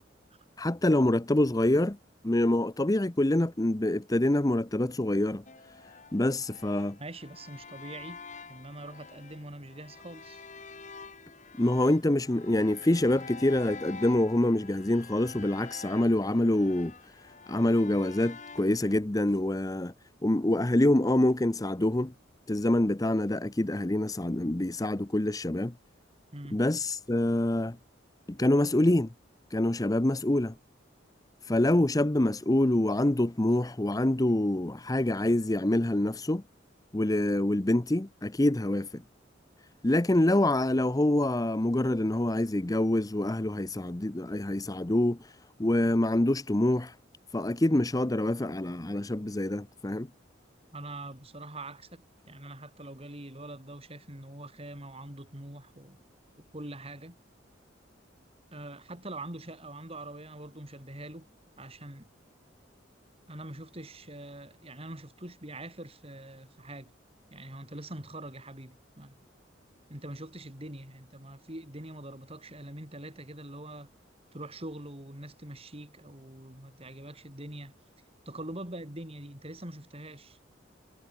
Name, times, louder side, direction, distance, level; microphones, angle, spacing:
voice 1, 0.6-2.0 2.2-5.4 6.1-7.0 11.6-19.9 20.2-22.1 22.5-25.7 26.5-27.8 28.3-29.1 29.5-30.5 31.4-36.4 36.9-39.0 39.8-46.9 47.3-50.1, left 1 dB, 20° left, 0.7 m, -26 dB
sound 1, 5.5-19.0, left 4 dB, 40° left, 3.5 m, -48 dB
voice 2, 7.0-8.2 8.5-10.4 26.3-26.6 50.7-56.0 56.4-57.2 58.5-61.3 61.6-62.0 63.3-66.9 67.3-69.2 69.9-73.9 74.3-77.8 78.3-80.4, right 1 dB, 30° right, 4.7 m, -43 dB
head